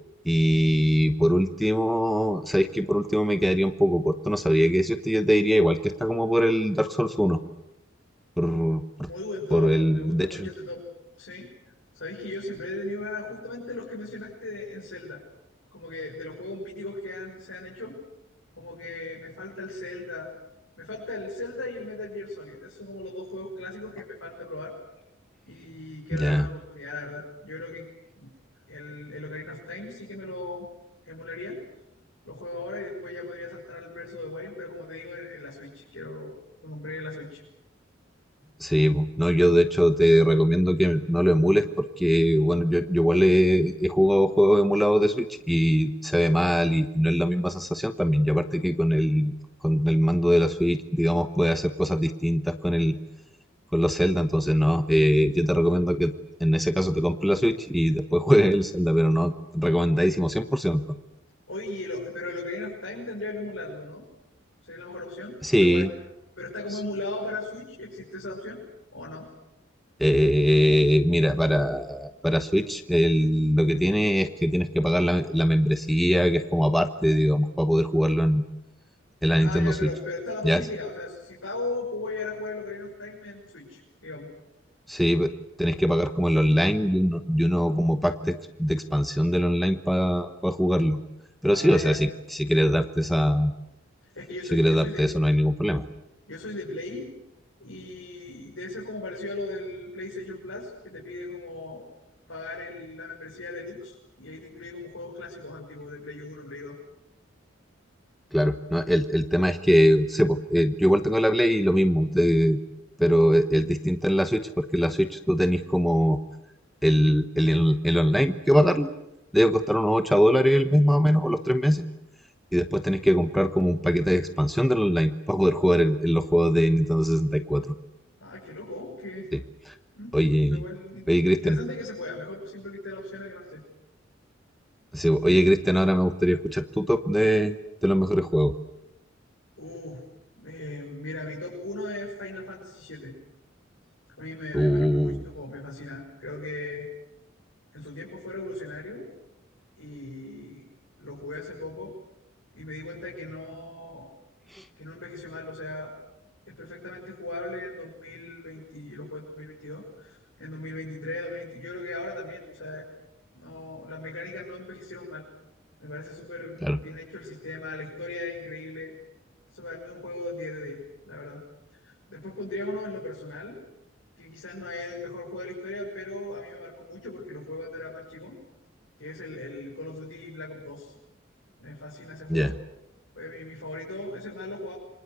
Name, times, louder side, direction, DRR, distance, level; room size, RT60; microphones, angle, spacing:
voice 1, 0.2-7.4 8.4-9.1 9.5-10.5 26.1-26.5 38.6-49.3 49.6-53.0 53.7-56.1 56.4-61.0 65.4-65.9 70.0-78.4 79.2-79.9 80.4-80.6 84.9-85.3 85.6-91.0 91.4-92.1 92.4-93.5 94.5-95.8 108.3-112.6 113.0-116.2 116.8-118.9 119.3-121.9 122.5-127.7 130.1-130.6 131.1-131.6 134.9-137.5 137.8-138.6 144.5-145.2 154.5-154.6 166.6-166.8 182.3-182.5, equal, ahead, 8 dB, 1.0 m, -22 dB
voice 2, 9.1-10.8 11.2-11.5 11.9-15.2 15.7-18.0 18.5-20.3 20.8-24.8 25.5-27.9 28.2-28.3 28.7-30.7 31.0-31.6 32.2-36.3 36.6-37.4 61.5-64.1 64.6-66.1 66.4-68.6 68.9-69.3 79.4-84.3 91.4-92.0 92.6-92.8 94.1-95.1 96.3-97.1 97.6-101.9 102.3-106.8 128.2-129.3 129.9-130.2 130.5-133.6 139.6-140.0 140.4-143.2 144.2-146.9 147.7-149.1 149.8-150.7 151.0-151.9 152.5-154.1 154.7-156.0 156.5-162.9 163.3-165.3 165.8-168.9 169.5-171.4 171.8-173.6 174.2-178.4 179.0-180.9 181.6-182.6 183.1-184.8, left 2 dB, 80° left, -3 dB, 6.2 m, -37 dB
27.5 x 25.0 x 8.1 m, 0.85 s
head